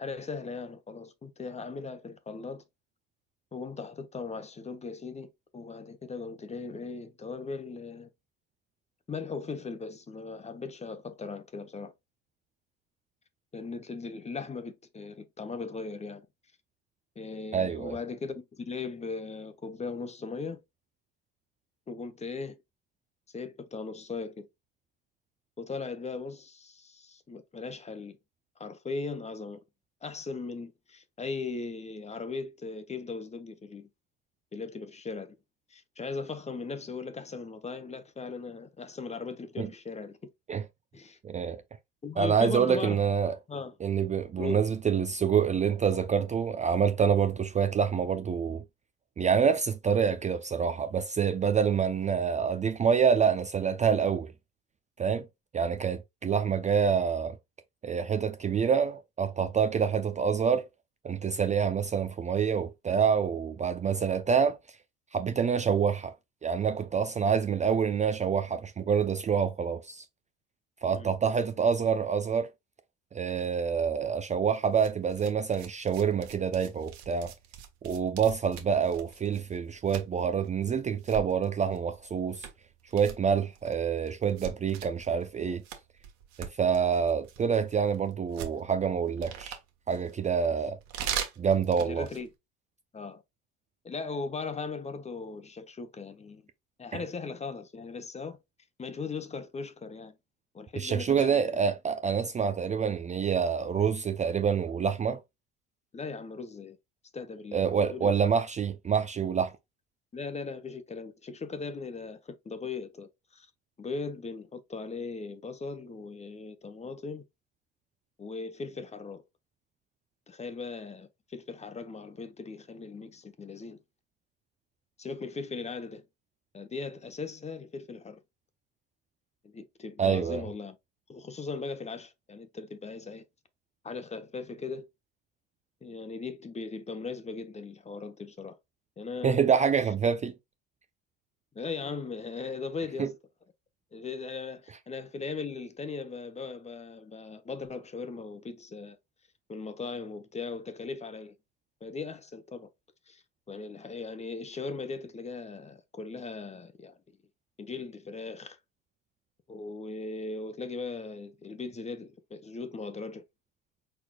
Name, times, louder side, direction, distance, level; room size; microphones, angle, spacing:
voice 1, 0.0-2.6 3.5-8.1 9.1-11.9 13.5-16.3 17.2-20.6 21.9-22.6 23.3-24.5 25.6-28.2 28.6-29.6 30.0-33.9 34.5-35.4 35.7-40.2 40.9-41.2 42.0-43.0 43.5-43.7 44.4-44.7 70.9-71.1 91.8-92.3 92.9-93.2 93.8-96.4 96.8-98.4 98.8-100.2 100.5-101.4 105.9-106.8 107.1-107.7 107.9-108.2 110.1-113.5 113.8-117.2 118.2-119.2 120.3-123.8 125.0-126.0 126.5-128.2 129.4-130.8 131.1-133.2 133.8-134.9 135.8-138.6 139.0-139.5 141.5-143.2 143.9-149.0 149.5-151.3 151.8-152.7 153.1-153.2 153.5-157.0 157.6-158.6 159.5-163.2, left 4 dB, 20° left, 0.9 m, -38 dB
voice 2, 17.5-18.0 39.6-39.7 40.5-40.6 41.2-41.6 42.2-43.4 43.8-48.6 49.2-54.3 55.0-55.3 55.5-57.4 57.8-60.7 61.0-64.6 65.1-66.1 66.4-70.0 70.8-72.5 73.1-77.3 77.8-82.5 82.9-85.6 86.4-89.6 89.9-90.8 91.4-92.1 96.9-97.0 100.8-105.2 107.5-109.5 130.0-130.4 139.2-140.3 143.0-143.1, right 7 dB, 25° right, 0.5 m, -27 dB
sound 1, 74.7-92.3, right 9 dB, 60° right, 1.4 m, -42 dB
4.5 x 4.2 x 2.3 m
hypercardioid pair, 80°, 31 cm